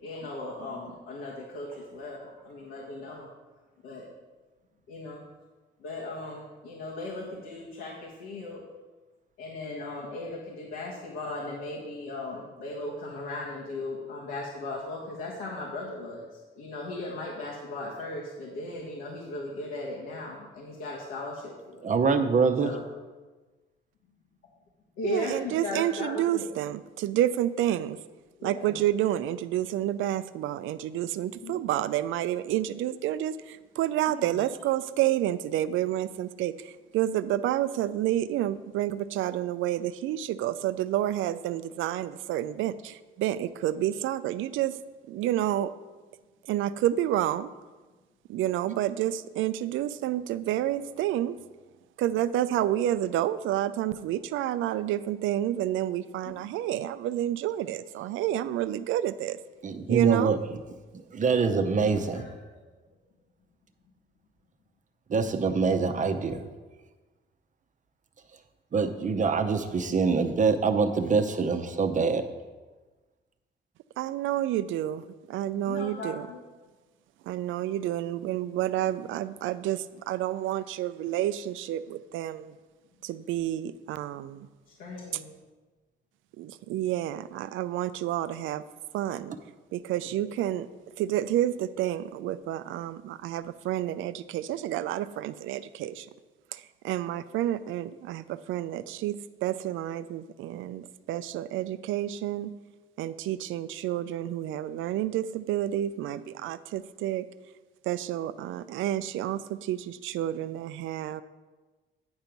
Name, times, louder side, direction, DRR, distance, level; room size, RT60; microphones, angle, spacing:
voice 1, 0.0-3.3 3.8-4.1 4.9-5.2 5.8-8.6 9.4-21.8 22.6-22.8 25.0-26.5 28.4-28.8 31.4-31.6 34.2-34.3 56.2-56.4 61.7-62.3 75.6-76.4 84.7-85.3, left 2 dB, 90° left, -4 dB, 1.4 m, -37 dB
voice 2, 21.8-22.7 59.6-60.4 61.1-62.3 65.1-66.4 68.7-72.2, right 5 dB, 40° right, 8 dB, 0.8 m, -25 dB
voice 3, 25.0-28.0 28.4-44.8 45.1-45.7 46.5-47.5 48.3-51.4 52.0-59.4 59.9-60.4 74.0-76.3 77.3-82.6 83.0-84.5 85.1-85.2 86.4-88.6 88.9-89.3 89.7-90.7 91.0-96.1 96.5-102.5 103.0-107.2 107.8-111.2, right 12 dB, 85° right, 14 dB, 0.4 m, -29 dB
9.5 x 4.5 x 5.2 m, 1.3 s
cardioid pair, 90°, 20 cm